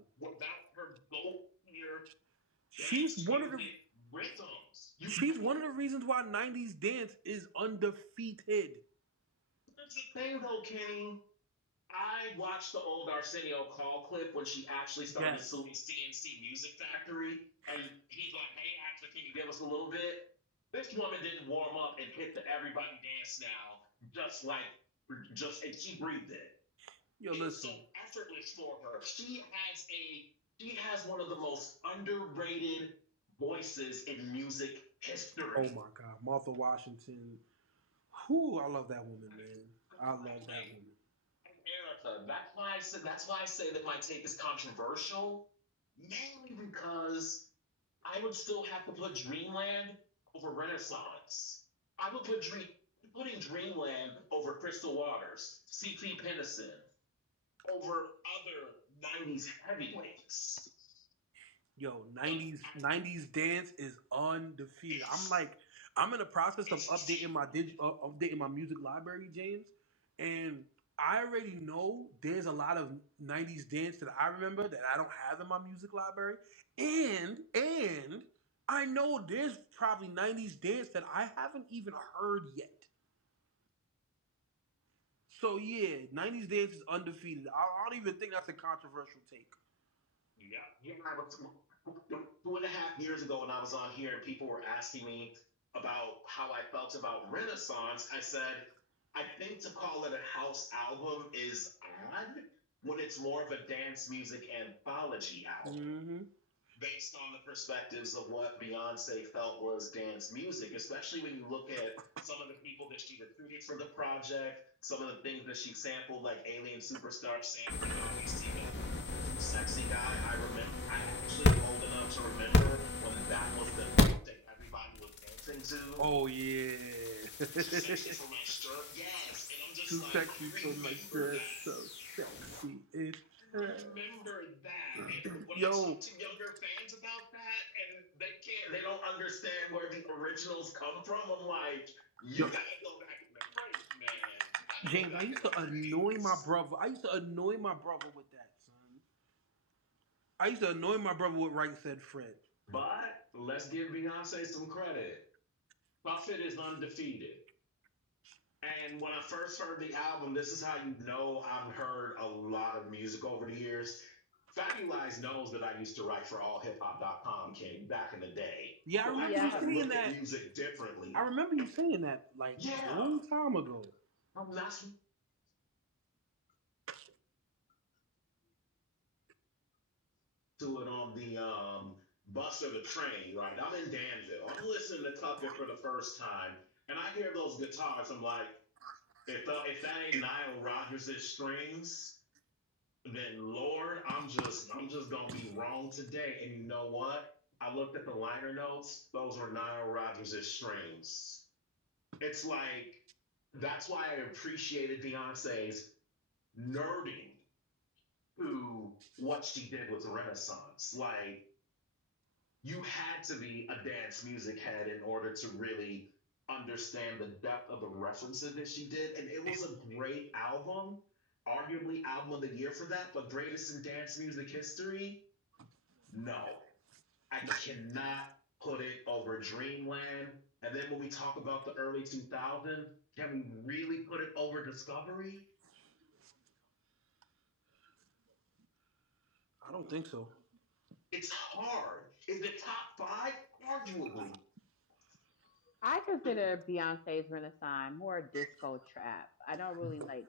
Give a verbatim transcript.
without her gold here. She's one of the rhythms. She's one of the reasons why nineties dance is undefeated. That's the thing, though, Kenny. I watched the old Arsenio Hall clip when she actually started yes. the C N C Music Factory, and he's like, "Hey, actually, can you give us a little bit?" This woman didn't warm up and hit the everybody dance now, just like, just and she breathed it. Yo, listen. It's so effortless for her. She has a, she has one of the most underrated voices in music history. Oh my God, Martha Washington. Whew, I love that woman, man. I love that woman. Erica, that's why I said that's why I say that my take is controversial, mainly because I would still have to put Dreamland over Renaissance. I would put Dream putting Dreamland over Crystal Waters, C P Pennison, over other nineties heavyweights. Yo, nineties nineties dance is undefeated. I'm like, I'm in the process of updating my digi- uh, updating my music library, James, and I already know there's a lot of nineties dance that I remember that I don't have in my music library. And, and I know there's probably nineties dance that I haven't even heard yet. So yeah, nineties dance is undefeated. I, I don't even think that's a controversial take. Yeah. You and I were two, two and a half years ago when I was on here and people were asking me about how I felt about Renaissance, I said, I think to call it a house album is odd when it's more of a dance music anthology album. Mm-hmm. Based on the perspectives of what Beyonce felt was dance music, especially when you look at some of the people that she recruited for the project, some of the things that she sampled, like Alien Superstar sampling, obviously, Sexy Guy. I remember, I'm actually old enough to remember when that was the group that everybody was dancing to. Oh, yeah. Too sexy for my shirt, yes. And I'm just Too like, sexy for my shirt, so sexy. It's I remember that. And when Yo. I talk to younger fans about that, and they can't, they don't understand where the originals come from, I'm like, you Yo. gotta go back in the break, man. James, I used to annoy my brother. I used to annoy my brother with that, son. I used to annoy my brother with Right Said Fred. But let's give Beyonce some credit. Buffett is undefeated. And when I first heard the album, this is how you know I've heard a lot of music over the years. Fabulous knows that I used to write for all hip hop dot com, King, back in the day. Yeah, I remember so I you saying that. Music differently. I remember you saying that like yeah. a long time ago. I'm not. To it on the um, bus or the train, right? I'm in Danville. I'm listening to Tucker for the first time. And I hear those guitars, I'm like, if, uh, if that ain't Nile Rodgers' strings, then Lord, I'm just I'm just gonna be wrong today. And you know what? I looked at the liner notes, those were Nile Rodgers' strings. It's like, that's why I appreciated Beyonce's nerding to what she did with the Renaissance. Like, you had to be a dance music head in order to really understand the depth of the references that she did, and it was a great album, arguably album of the year for that, but greatest in dance music history, no. I cannot put it over Dreamland. And then when we talk about the early two thousands, can we really put it over Discovery? I don't think so. It's hard. Is it top five? Arguably. I consider Beyonce's Renaissance more disco trap. I don't really like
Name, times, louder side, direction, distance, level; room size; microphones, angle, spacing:
voice 1, 0.2-1.4 1.6-2.0 2.8-5.6 9.8-11.2 11.9-17.4 17.7-20.2 20.7-23.8 24.1-24.7 25.1-26.5 27.3-30.2 30.6-32.9 33.4-35.7 39.1-39.4 39.9-40.7 41.4-45.4 46.0-47.4 48.0-49.9 50.3-51.6 52.0-52.7 53.1-56.9 57.6-60.6 62.2-62.8 64.9-65.4 66.7-67.6 90.4-91.5 91.8-95.3 95.7-98.7 99.1-102.4 102.8-105.9 106.7-118.8 119.1-126.0 127.6-131.7 133.4-144.4 144.7-146.0 146.2-146.4 152.7-155.2 156.0-157.4 158.6-164.2 164.5-168.7 169.0-171.2 172.6-173.2 174.3-174.9 180.6-181.9 182.2-186.6 186.9-188.5 189.3-192.1 193.0-197.3 197.6-201.4 202.2-202.9 203.5-205.9 206.5-207.3 208.4-208.9 209.2-211.4 212.6-216.0 216.5-220.9 221.5-225.2 226.1-226.6 227.3-228.3 228.6-230.3 230.6-232.9 233.2-235.4 241.1-244.4 249.8-249.9, left 2 dB, 90° left, 6.2 m, -41 dB
voice 2, 2.7-3.7 5.1-8.8 15.2-15.4 17.7-17.8 26.8-26.9 27.2-27.8 35.5-37.4 38.1-39.7 40.0-40.8 61.4-61.5 61.8-65.5 65.7-69.6 70.2-70.6 71.0-76.4 76.8-78.2 78.7-82.7 85.3-89.1 89.3-89.4 105.6-106.3 117.8-118.1 126.0-128.2 129.9-131.4 131.7-131.9 132.2-132.3 132.6-133.2 133.5-134.0 134.9-136.0 142.4-142.5 143.4-148.5 148.9-149.0 150.4-152.3 158.3-158.4 168.9-170.1 171.1-172.6 172.9-173.9 176.9-177.0 182.8-183.0 185.4-185.6 188.8-189.0 190.1-190.2 194.4-194.5 195.3-195.4 219.5-219.6 227.4-227.6 239.6-240.3 244.1-244.3 248.3-248.5 250.0-250.1, right 4 dB, 65° right, 1.0 m, -36 dB
sound 1, 117.7-124.3 124.6-132.6, left 2 dB, 55° left, 3.0 m, -36 dB
voice 3, 169.2-169.8 245.8-250.2, left 5 dB, 35° left, 0.6 m, -38 dB
12.5 x 7.5 x 7.5 m
head